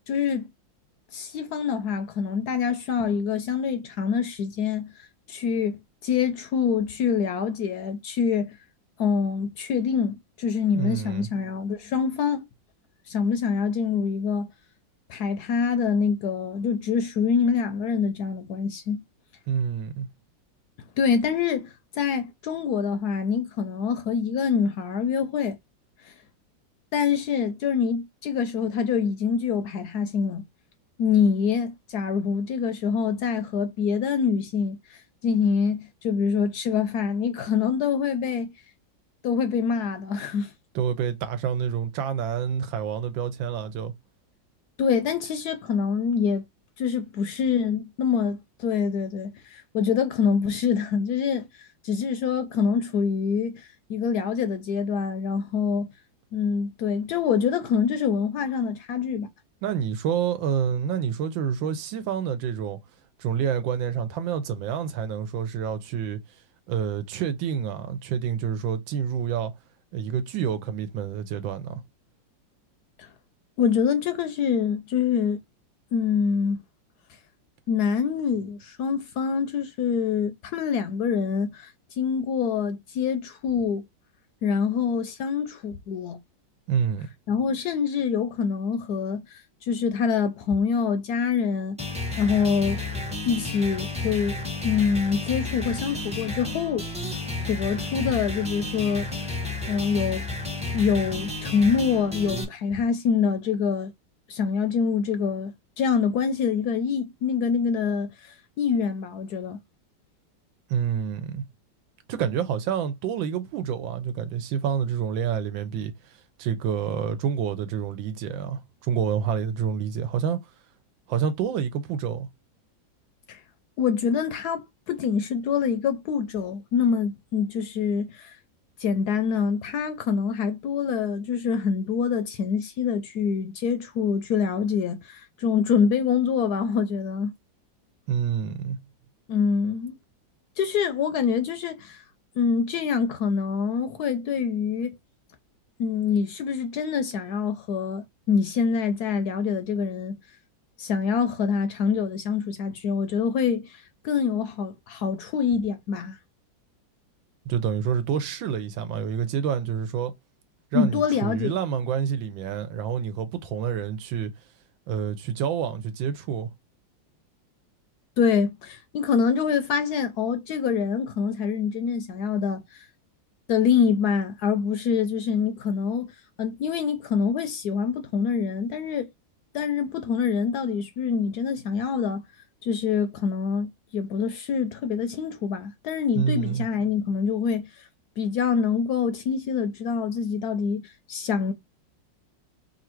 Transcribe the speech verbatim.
就是西方的话，可能大家需要一个相对长的时间去接触、去了解、去嗯确定，就是你们想不嗯想要的双方想不想要进入一个排他的那个，就只属于你们两个人的这样的关系。嗯对，但是在中国的话，你可能和一个女孩儿约会，但是就是你这个时候他就已经具有排他性了。你假如这个时候再和别的女性进行，就比如说吃个饭，你可能都会被都会被骂的。都会被打上那种渣男海王的标签了，就对，但其实可能也就是不是那么，对对对，我觉得可能不是的，就是只是说可能处于一个了解的阶段，然后嗯，对，就我觉得可能就是文化上的差距吧。那你说，嗯，那你说就是说西方的这种这种恋爱观念上，他们要怎么样才能说是要去呃确定啊，确定就是说进入要一个具有 commitment 的阶段呢？我觉得这个是就是嗯，男女双方就是他们两个人经过接触，然后相处。嗯然后甚至有可能和就是他的朋友、家人，然后一起就是嗯接触或相处过之后得出的，就比如说嗯有有承诺、有排他性的这个想要进入这个这样的关系的一个意那个那个的意愿吧，我觉得。嗯，就感觉好像多了一个步骤啊，就感觉西方的这种恋爱里面比这个中国的这种理解啊，中国文化里的这种理解，好像好像多了一个步骤。我觉得它不仅是多了一个步骤，那么嗯，就是简单的，它可能还多了就是很多的前期的去接触、去了解这种准备工作吧。我觉得，嗯嗯，就是我感觉就是，嗯，这样可能会对于，嗯，你是不是真的想要和你现在在了解的这个人，想要和他长久的相处下去，我觉得会更有好好处一点吧。就等于说是多试了一下嘛，有一个阶段就是说，让你你多处于了解，浪漫关系里面，然后你和不同的人去，呃，去交往、去接触。对，你可能就会发现，哦，这个人可能才是你真正想要的的另一半，而不是就是你可能，嗯、因为你可能会喜欢不同的人，但是但是不同的人到底是不是你真的想要的，就是可能也不是特别的清楚吧。但是你对比嗯下来，你可能就会比较能够清晰的知道自己到底想。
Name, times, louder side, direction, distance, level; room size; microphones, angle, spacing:
voice 1, 0.1-0.5 1.1-8.6 9.0-12.4 13.1-14.5 15.1-19.0 21.0-25.6 26.0-26.1 26.9-30.4 31.0-38.5 39.2-40.5 44.8-46.4 46.8-55.9 56.3-59.3 73.0-73.1 73.6-75.4 75.9-76.6 77.7-83.9 84.4-86.2 87.3-91.8 92.2-92.8 93.2-94.4 94.6-96.9 97.5-99.3 99.7-100.2 100.7-103.9 104.3-109.6 123.3-123.4 123.8-128.4 128.8-137.3 139.3-139.9 140.6-142.0 142.4-144.9 145.8-150.2 150.8-156.2 160.7-161.6 168.2-172.9 173.5-176.1 176.4-179.1 179.5-182.2 182.6-187.9 188.2-191.5, left 6 dB, 70° left, 0.9 m, -25 dB
voice 2, 10.7-11.3 19.5-20.1 40.7-43.9 59.6-62.8 63.2-66.2 66.7-69.5 69.9-71.8 86.7-87.1 110.7-111.4 112.1-115.9 116.4-120.4 121.1-122.3 138.1-138.8 157.5-160.1 160.7-164.3 164.9-166.5 186.1-186.6, right 8 dB, 85° right, 1.5 m, -28 dB
sound 1, 91.8-102.4, left 2 dB, 5° right, 0.6 m, -32 dB
3.4 x 2.6 x 4.3 m
omnidirectional pair, 2.1 m